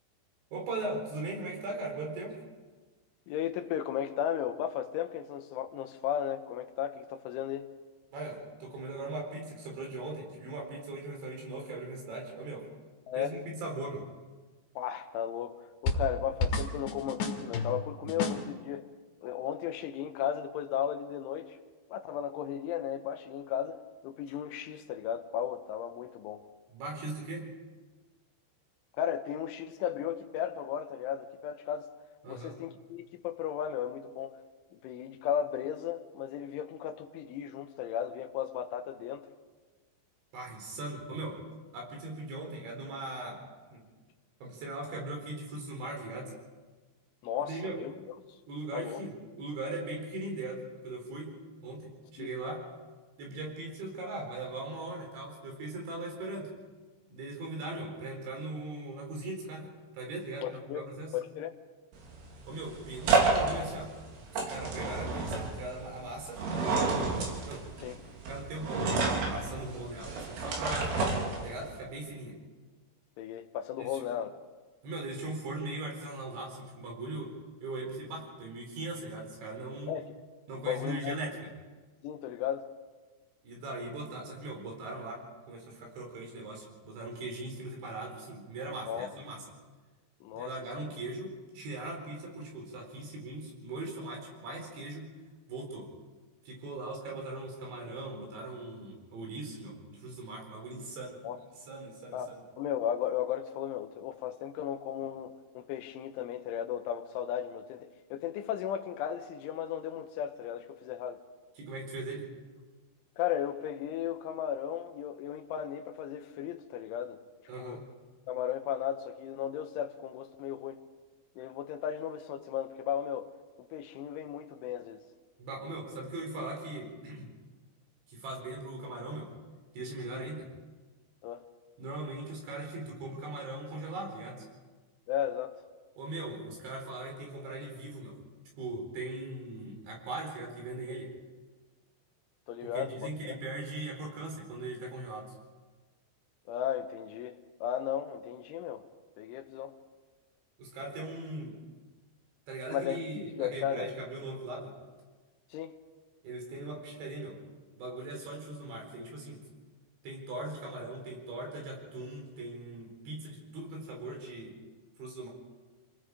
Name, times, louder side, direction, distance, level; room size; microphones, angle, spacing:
voice 1, 0.5-2.4 8.1-12.7 13.1-14.1 26.7-27.5 32.2-32.5 40.3-41.4 41.7-43.4 43.7-43.9 44.4-46.3 47.4-47.8 48.5-51.4 51.6-52.7 53.2-56.5 57.1-61.1 62.5-63.9 64.3-66.4 67.4-67.7 68.3-68.9 69.3-71.0 71.4-72.4 73.8-73.9 74.8-80.0 80.5-81.5 83.4-89.4 90.3-95.1 95.5-95.9 96.5-101.2 101.6-102.4 111.6-112.3 117.5-117.8 125.4-127.4 128.1-129.3 129.7-130.5 131.8-134.5 136.0-138.2 138.6-141.1 142.6-145.3 150.6-151.6 152.5-154.8 156.2-157.4 157.7-159.4 160.0-164.6 165.0-165.3, right 2 dB, 70° right, 6.4 m, -39 dB
voice 2, 3.3-7.7 13.1-13.4 14.8-18.9 19.2-21.6 21.9-26.5 29.0-31.9 32.3-34.4 34.7-39.3 47.2-47.9 48.7-49.0 52.2-52.3 60.4-60.8 61.1-61.5 67.8-68.0 73.2-74.3 79.9-80.1 80.6-81.2 82.0-82.7 88.9-89.1 90.2-90.5 101.2-101.4 102.1-111.2 113.2-117.2 117.6-117.8 118.3-120.8 121.4-123.3 123.6-125.0 130.1-130.3 131.2-131.5 135.1-135.6 142.5-143.4 146.5-148.8 149.2-149.8 152.7-153.9 155.5-155.7, left 10 dB, 80° left, 3.4 m, -35 dB
sound 1, 15.9-16.1 16.4-18.5, left 3 dB, 60° left, 3.6 m, -31 dB
sound 2, 61.9-71.8, right 3 dB, 85° right, 5.9 m, -31 dB
28.0 x 18.5 x 5.1 m
omnidirectional pair, 5.5 m